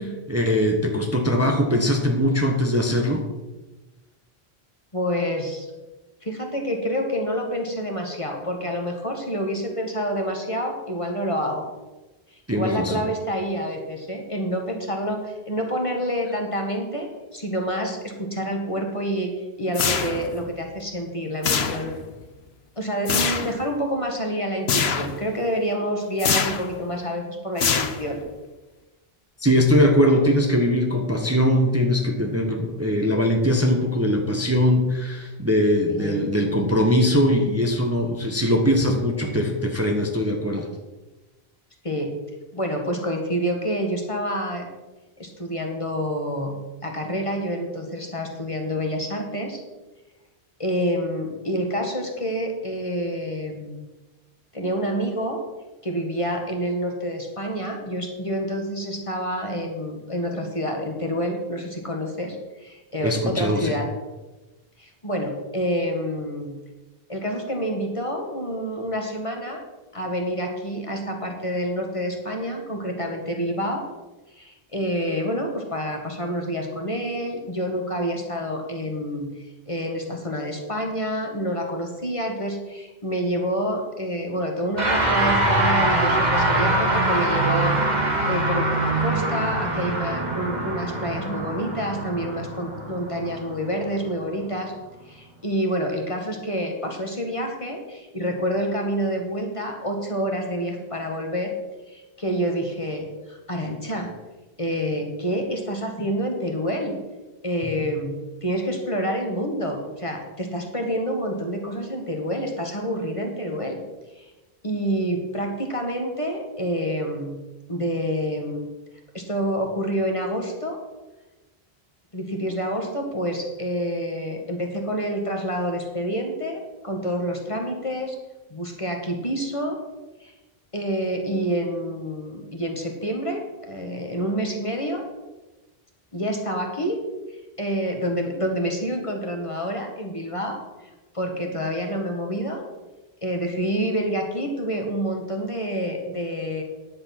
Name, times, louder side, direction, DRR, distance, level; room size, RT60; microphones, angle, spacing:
voice 1, 0.3-3.3 12.5-13.0 29.4-40.7 63.0-63.8 107.6-107.7, equal, 15° right, 2 dB, 1.2 m, -21 dB
voice 2, 4.9-5.7 6.2-11.7 12.5-19.3 19.6-21.9 22.8-28.2 35.9-36.2 41.8-42.1 42.5-44.7 45.2-46.5 46.8-49.6 50.6-53.8 54.5-55.4 55.8-63.9 64.8-66.5 67.1-69.6 69.9-73.9 74.4-87.8 88.3-94.7 95.0-101.5 101.9-104.1 104.6-107.0 107.4-108.1 108.4-113.8 114.1-114.3 114.6-117.3 117.7-118.7 119.1-120.8 122.1-128.2 128.5-129.8 130.2-130.3 130.7-135.0 136.1-137.0 137.6-140.6 141.1-142.6 143.2-146.6, equal, 30° left, 2 dB, 1.8 m, -28 dB
sound 1, 19.7-20.4 21.4-22.1 23.1-23.6 24.7-25.2 26.2-26.7 27.6-28.3, left 6 dB, 80° left, 1.2 m, -24 dB
sound 2, 84.8-94.2, right 2 dB, 45° right, 1.9 m, -23 dB
10.5 x 8.0 x 6.0 m, 1.1 s
omnidirectional pair, 1.1 m